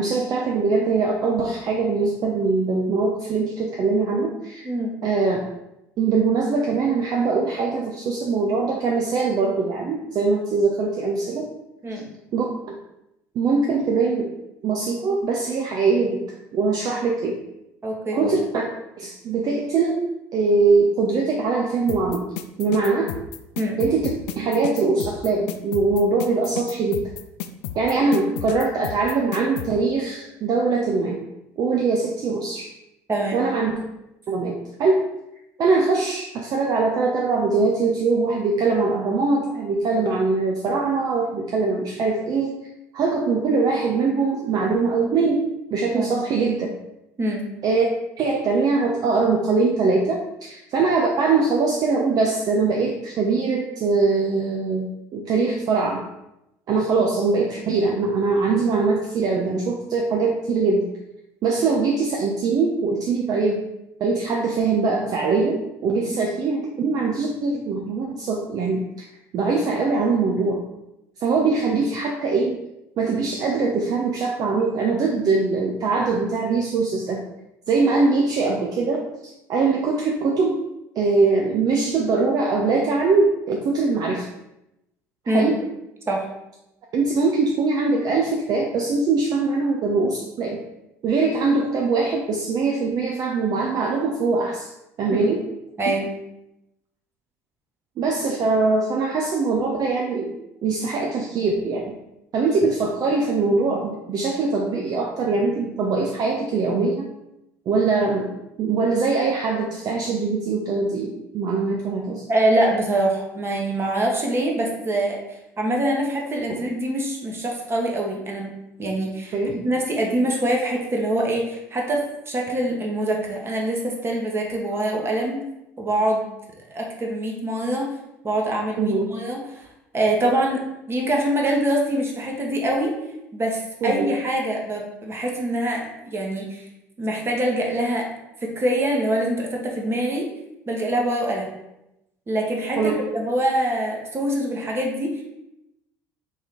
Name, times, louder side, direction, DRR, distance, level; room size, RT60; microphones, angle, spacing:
voice 1, 0.0-4.7 5.0-5.4 6.0-11.4 12.3-12.4 13.3-14.4 14.6-16.2 16.5-17.4 18.1-18.6 19.0-20.0 20.3-22.3 22.6-23.1 23.8-24.1 24.4-27.1 27.7-31.2 31.6-32.7 33.3-33.8 34.3-35.0 35.6-42.6 42.9-45.4 45.7-46.7 47.6-47.9 48.2-56.0 56.7-60.9 61.4-63.6 64.0-68.8 69.3-70.6 71.2-72.6 73.0-77.2 77.7-80.6 81.0-84.3 85.3-85.5 86.9-90.6 91.0-94.7 95.0-95.4 98.0-100.3 100.6-102.0 102.3-107.1 107.7-112.2 116.5-116.6 119.3-119.6 128.8-129.1 133.8-134.1 142.8-143.0, right 4 dB, 50° right, 0 dB, 0.6 m, -22 dB
voice 2, 17.8-18.4 23.6-23.8 33.1-33.4 45.9-46.1 47.2-47.5 85.3-85.5 86.1-86.2 95.1-95.2 95.8-96.1 112.3-115.2 115.6-118.5 118.8-119.3 119.6-125.4 125.8-126.3 126.7-127.9 128.2-129.6 129.9-130.6 130.9-132.9 133.3-136.7 137.0-138.1 138.4-140.3 140.7-141.5 142.3-145.2, right 1 dB, 30° right, 0 dB, 1.3 m, -24 dB
Drumkit leading hats, 21.9-29.7, left 11 dB, 75° left, 0.3 m, -32 dB
3.9 x 3.0 x 4.1 m, 0.88 s
hypercardioid pair, 70°, 8 cm